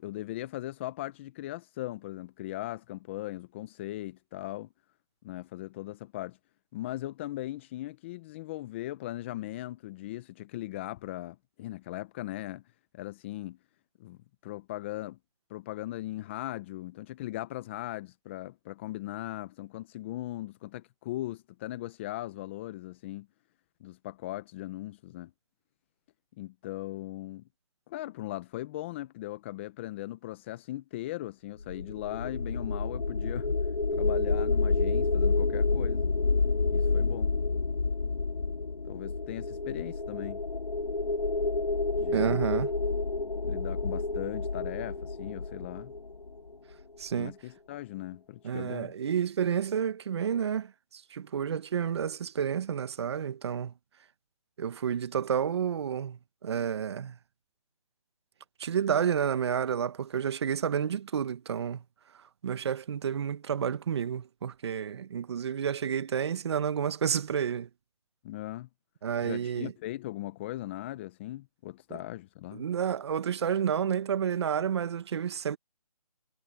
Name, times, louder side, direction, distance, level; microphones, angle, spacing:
voice 1, 0.0-4.7 5.2-6.4 6.7-12.6 12.9-13.6 14.0-14.2 14.4-15.2 15.5-23.3 23.8-25.3 26.4-27.4 27.9-33.6 33.9-36.1 36.7-37.3 38.9-40.4 41.9-42.5 43.4-45.9 47.1-48.9 68.2-68.7 69.2-72.6, left 15 dB, 20° left, 0.9 m, -39 dB
sound 1, 31.6-46.7, left 3 dB, 85° left, 2.1 m, -29 dB
voice 2, 42.1-42.7 47.0-47.3 48.4-53.7 54.6-57.2 58.6-61.8 62.4-67.7 69.0-69.7 72.5-75.6, right 8 dB, 45° right, 1.7 m, -30 dB
hypercardioid pair, 160°, 20 cm